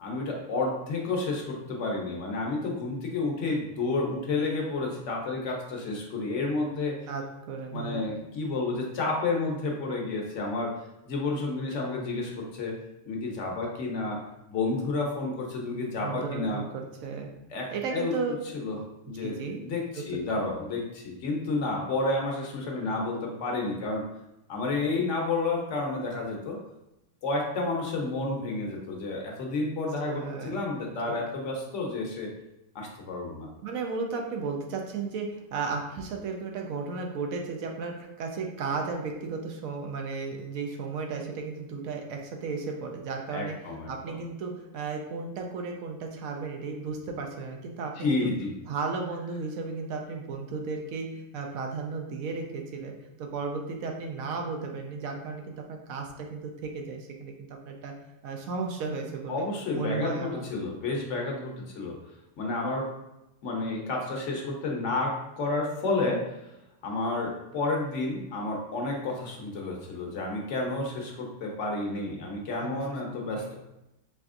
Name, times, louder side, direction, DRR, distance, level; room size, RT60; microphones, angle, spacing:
voice 1, 0.0-7.0 7.7-10.8 11.0-12.8 13.1-14.2 14.5-16.6 17.5-18.8 19.1-24.0 24.5-26.6 27.2-32.3 32.7-33.5 43.3-44.2 48.0-48.5 59.3-62.0 62.4-62.9 63.4-66.5 66.8-73.5, left 3 dB, 65° left, 0 dB, 1.0 m, -30 dB
voice 2, 7.1-8.0 16.0-17.3 17.7-18.4 19.0-19.6 19.9-20.0 20.4-20.5 30.0-30.6 31.1-31.2 33.6-43.6 43.9-48.3 48.7-57.3 57.7-57.9 58.2-59.5 59.7-60.4 72.6-72.8 73.4-73.5, right 4 dB, 75° right, 2 dB, 1.0 m, -34 dB
4.2 x 2.8 x 2.5 m, 0.91 s
omnidirectional pair, 1.4 m